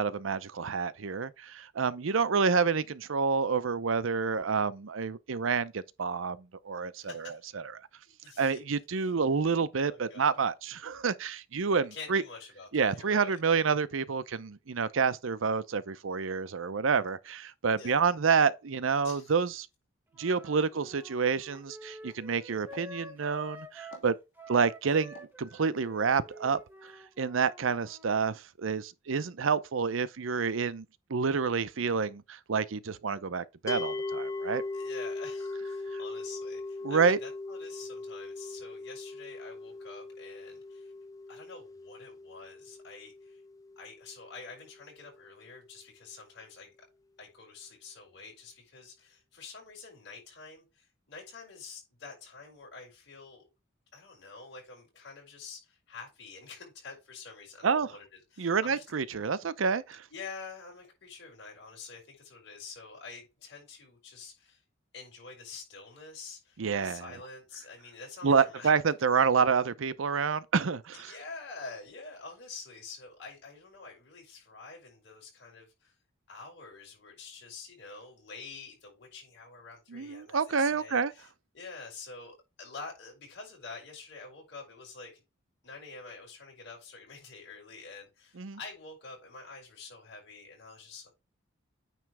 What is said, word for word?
of a magical hat here. Um, you don't really have any control over whether um, Iran gets bombed or et cetera, et cetera. I mean, you do a little bit, but not much. You and three, yeah, three hundred million other people can, you know, cast their votes every four years or whatever. But beyond that, you know, those geopolitical situations, you can make your opinion known, but like getting completely wrapped up in that kind of stuff is isn't helpful if you're in literally feeling like you just want to go back to bed all the time, right? Yeah, honestly. Right? I mean, that's how it is sometimes. So yesterday I woke up and I don't know what it was. I, I, so I, I've been trying to get up earlier just because sometimes I, I go to sleep so late just because for some reason nighttime, nighttime is that time where I feel, I don't know, like I'm kind of just happy and content for some reason. I don't know Oh, what it is. you're a I'm night just creature. That's okay. Yeah, I'm a creature of night, honestly. I think that's what it is. So I tend to just enjoy the stillness, the Yeah. silence. I mean, that sounds Well, the fact that there aren't a lot of other people around. yeah, yeah, honestly. So I, I don't know. I really thrive in those kind of hours where it's just, you know, late, the witching hour around three a Mm, m, as they okay, say. okay. Yeah, so a lot because of that, yesterday I woke up, it was like nine a m. I was trying to get up, starting my day early, and Mhm. I woke up and my eyes were so heavy, and I was just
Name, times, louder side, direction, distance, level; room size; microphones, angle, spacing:
voice 1, 0.0-7.6 8.4-12.2 12.7-19.7 20.2-24.1 24.5-26.6 27.2-30.8 31.1-34.6 36.8-37.2 57.6-57.9 58.4-60.0 66.6-67.1 68.2-71.1 79.9-81.1 88.4-88.6, right 5 dB, 80° right, 0.6 m, -28 dB
voice 2, 6.9-7.4 8.1-8.6 9.0-9.1 9.7-10.3 11.9-13.4 17.7-18.0 19.0-19.3 24.9-25.0 34.7-40.9 41.3-43.4 43.8-46.7 47.2-53.4 53.9-58.8 60.1-64.6 64.9-68.7 70.9-75.9 76.3-85.2 85.6-91.1, left 4 dB, 55° left, 5.2 m, -47 dB
Wind instrument woodwind instrument, 20.1-24.1 24.4-28.3, equal, 10° right, 1.0 m, -49 dB
sound 1, 20.4-20.6 20.9-21.1 21.5-21.7 22.0-22.4 22.7-23.5 23.9-24.7 25.1-26.4 26.8-26.9, left 1 dB, 80° left, 2.6 m, -54 dB
sound 2, 33.7-44.8, left 3 dB, 15° left, 0.4 m, -39 dB
9.2 x 3.2 x 4.8 m
head